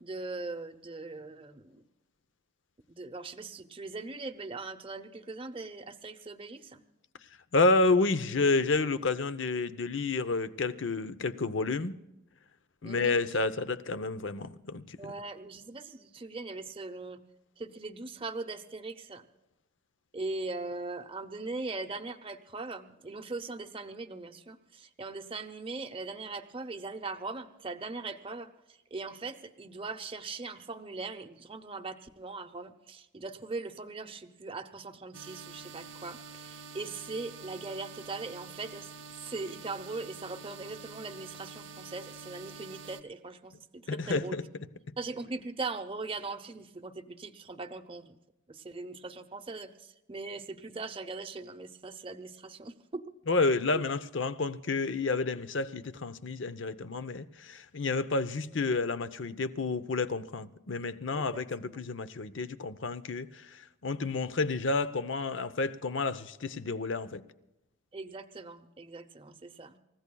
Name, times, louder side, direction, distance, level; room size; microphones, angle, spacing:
voice 1, 0.0-1.8 2.9-6.8 12.8-13.1 15.0-17.2 17.6-19.2 20.1-28.5 28.9-38.9 39.2-44.4 45.0-48.2 48.5-49.7 50.1-53.0 53.7-53.8 61.1-61.2 61.6-61.8 67.9-69.8, right 3 dB, 25° right, 0.7 m, -40 dB
voice 2, 7.5-11.9 12.8-15.1 43.9-44.4 53.3-67.2, left 3 dB, 65° left, 0.8 m, -30 dB
sound 1, 35.1-43.0, right 5 dB, 65° right, 0.8 m, -47 dB
28.5 x 15.0 x 2.3 m
head